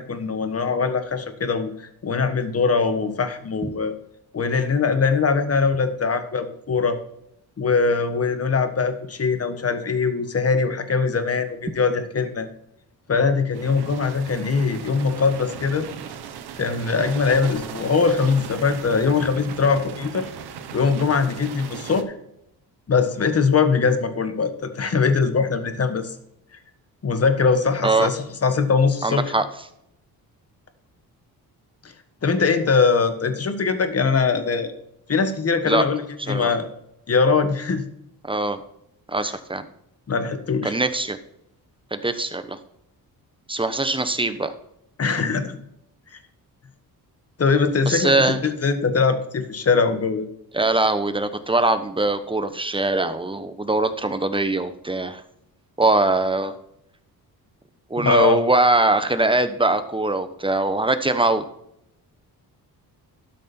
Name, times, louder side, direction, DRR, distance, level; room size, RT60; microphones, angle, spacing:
voice 1, 0.0-3.9 4.3-7.0 7.6-12.5 13.1-15.9 16.6-20.3 20.7-22.1 22.9-26.1 27.0-29.2 32.2-34.7 35.1-36.0 36.3-36.7 37.1-37.8 40.1-40.8 45.0-45.6 47.4-50.2 58.0-58.4, left 5 dB, 40° left, 9 dB, 1.5 m, -21 dB
sound 1, 13.5-22.0, right 8 dB, 85° right, 1.1 m, -37 dB
voice 2, 29.0-29.5 35.6-35.9 36.2-36.5 38.3-38.6 39.1-39.6 40.6-41.2 41.9-42.6 43.5-44.5 47.9-48.4 50.5-55.2 55.8-56.5 57.9-61.4, right 2 dB, 15° right, 10 dB, 1.1 m, -22 dB
12.5 x 6.3 x 4.4 m, 0.77 s
cardioid pair, 95°, 38 cm